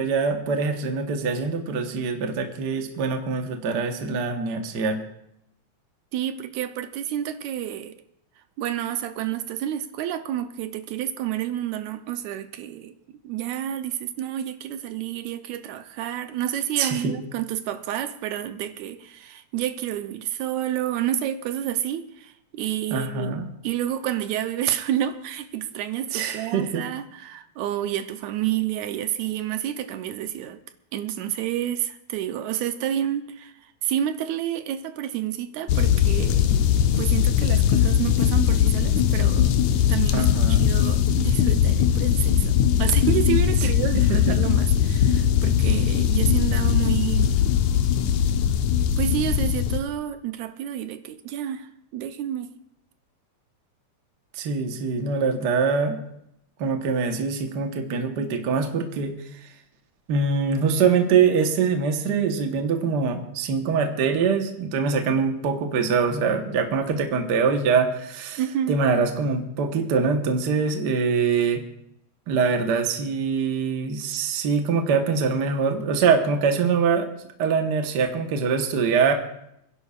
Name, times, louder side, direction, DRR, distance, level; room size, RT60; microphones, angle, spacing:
voice 1, 0.0-5.0 16.8-17.1 22.9-23.5 26.1-26.8 40.1-40.8 44.1-44.2 54.4-56.0 56.6-59.1 60.1-68.4 68.7-71.6 72.3-77.1 77.4-79.1, right 5 dB, 55° right, 4 dB, 1.2 m, -23 dB
voice 2, 6.1-8.0 8.6-12.9 13.2-23.3 23.6-30.6 30.9-36.5 37.0-39.5 39.9-42.5 42.8-47.3 49.0-52.5 68.4-68.8, right 11 dB, 80° right, 9 dB, 2.0 m, -29 dB
sound 1, 35.7-49.8, left 9 dB, 90° left, 2.2 m, -20 dB
29.0 x 11.0 x 2.4 m, 0.78 s
omnidirectional pair, 3.3 m